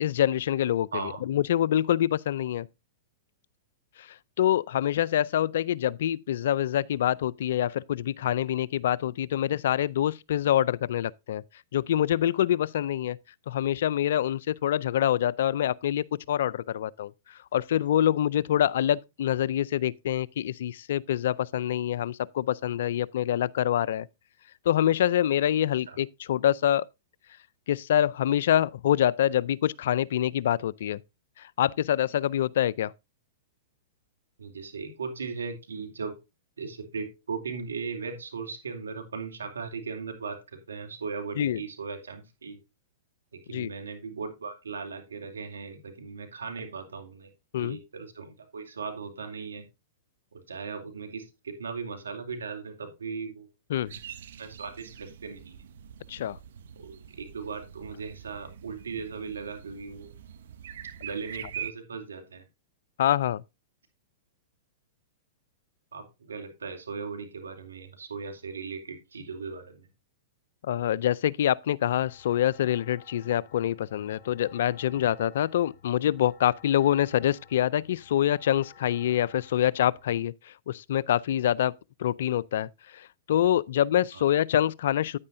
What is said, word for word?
इस जनरेशन के लोगों के लिए और हाँ। मुझे वो बिल्कुल भी पसंद नहीं है। तो हमेशा से ऐसा होता है कि जब भी पिज़्ज़ा-विज़्ज़ा की बात होती है या फिर कुछ भी खाने-पीने की बात होती है, तो मेरे सारे दोस्त पिज़्ज़ा ऑर्डर करने लगते हैं, जो कि मुझे बिल्कुल भी पसंद नहीं है। तो हमेशा मेरा उनसे थोड़ा झगड़ा हो जाता है और मैं अपने लिए कुछ और ऑर्डर करवाता हूँ। और फिर वो लोग मुझे थोड़ा अलग नज़रिए से देखते हैं कि इस इसे पिज़्ज़ा पसंद नहीं है, हम सबको पसंद है, ये अपने लिए अलग करवा रहा है। तो हमेशा से मेरा ये हल अच्छा। एक छोटा-सा किस्सा हमेशा हो जाता है जब भी कुछ खाने-पीने की बात होती है। आपके साथ ऐसा कभी होता है क्या? जैसे एक और चीज़ है कि जब जैसे प्रे प्रोटीन के वेज सोर्स के अंदर अपन शाकाहारी के अंदर बात करते हैं, सोया बड़ी जी, की, सोया चंक्स की, लेकिन जी। मैंने भी बहुत बार ला-ला के रखे हैं, लेकिन मैं खा नहीं पाता हूँ उन्हें, कि हुँ, एक तरह से उनका कोई स्वाद होता नहीं है और चाहे आप उसमें किस कितना भी मसाला भी डाल दें, तब भी वो हुँ। इतना स्वादिष्ट लगते नहीं हैं। अच्छा, और एक दो बार तो मुझे ऐसा उल्टी जैसा भी लगा क्योंकि वो गले में एक तरह से फँस जाते हैं। हाँ, हाँ। आपको क्या लगता है सोया बड़ी के बारे में या सोया से रिलेटेड चीज़ों के बारे में? अ, जैसे कि आपने कहा सोया से रिलेटेड चीज़ें आपको नहीं पसंद है, तो ज मैं जिम जाता था तो मुझे बहु काफ़ी लोगों ने सजेस्ट किया था कि सोया चंक्स खाइए या फिर सोया चाप खाइए, उसमें काफ़ी ज़्यादा प्रोटीन होता है। तो जब मैं हाँ, सोया चंक्स खाना शुरू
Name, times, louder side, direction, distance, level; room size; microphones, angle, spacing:
voice 1, 0.0-2.7 4.0-4.1 4.4-11.4 11.7-13.2 13.5-17.1 17.5-24.1 24.7-26.8 27.7-31.0 31.4-32.9 41.4-41.6 43.5-43.7 47.5-47.8 53.7-53.9 56.1-56.4 63.0-63.4 70.7-81.7 82.0-85.2, left 11 dB, 65° left, 0.4 m, -26 dB
voice 2, 0.9-1.2 25.9-26.0 34.4-36.1 36.6-42.6 43.3-47.3 47.6-49.6 50.3-53.5 54.4-55.6 56.8-60.1 61.0-62.4 65.9-69.9 84.1-84.2, right 5 dB, 90° right, 2.4 m, -38 dB
sound 1, 53.9-61.7, right 9 dB, 70° right, 0.7 m, -44 dB
sound 2, 72.0-80.2, left 8 dB, 35° left, 4.3 m, -55 dB
9.7 x 9.5 x 2.6 m
hypercardioid pair, 115°, 0 cm